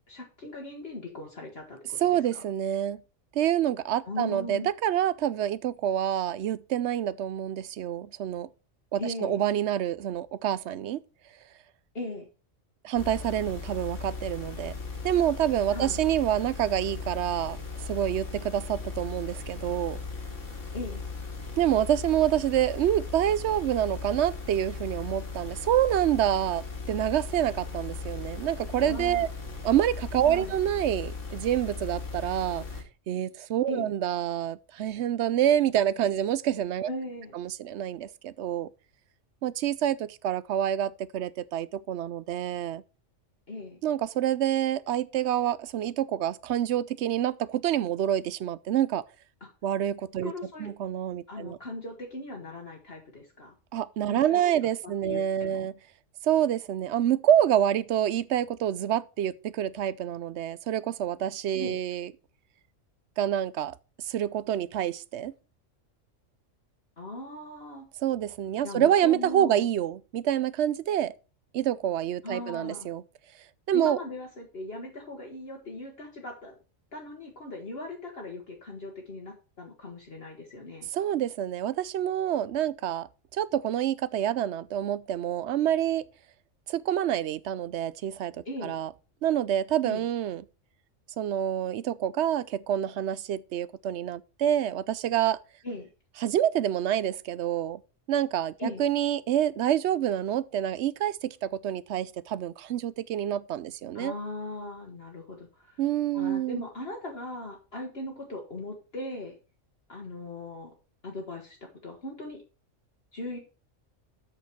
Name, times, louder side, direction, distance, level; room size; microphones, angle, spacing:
voice 1, 0.1-2.4 4.0-4.7 9.0-9.4 11.9-12.3 15.7-16.0 20.7-21.0 28.8-29.2 30.3-30.5 33.7-33.9 36.9-37.3 43.5-43.8 49.4-49.5 50.2-50.7 51.3-53.5 54.1-54.4 55.0-55.7 61.6-61.8 67.0-67.9 68.6-69.6 72.2-72.9 73.7-76.5 76.9-80.9 88.4-88.8 89.8-90.0 95.6-95.9 98.6-98.8 103.9-105.8 106.1-109.3 109.9-110.7 111.0-112.4 113.1-113.4, left 1 dB, 50° left, 1.7 m, -39 dB
voice 2, 2.0-3.0 3.3-8.5 8.9-11.0 12.8-14.7 15.0-20.0 21.6-29.3 29.6-32.6 33.1-36.9 37.3-38.7 39.4-42.8 43.8-49.0 49.6-50.3 50.6-51.6 53.7-55.7 56.2-62.1 63.2-65.3 68.0-71.1 71.5-73.0 73.7-74.0 80.9-86.1 86.7-88.3 88.6-88.9 89.2-90.4 91.2-95.4 96.2-97.8 98.1-104.1 105.8-106.6, right 11 dB, 65° right, 0.8 m, -27 dB
sound 1, 13.0-32.8, left 4 dB, 70° left, 2.4 m, -38 dB
7.8 x 6.7 x 4.6 m
omnidirectional pair, 1.3 m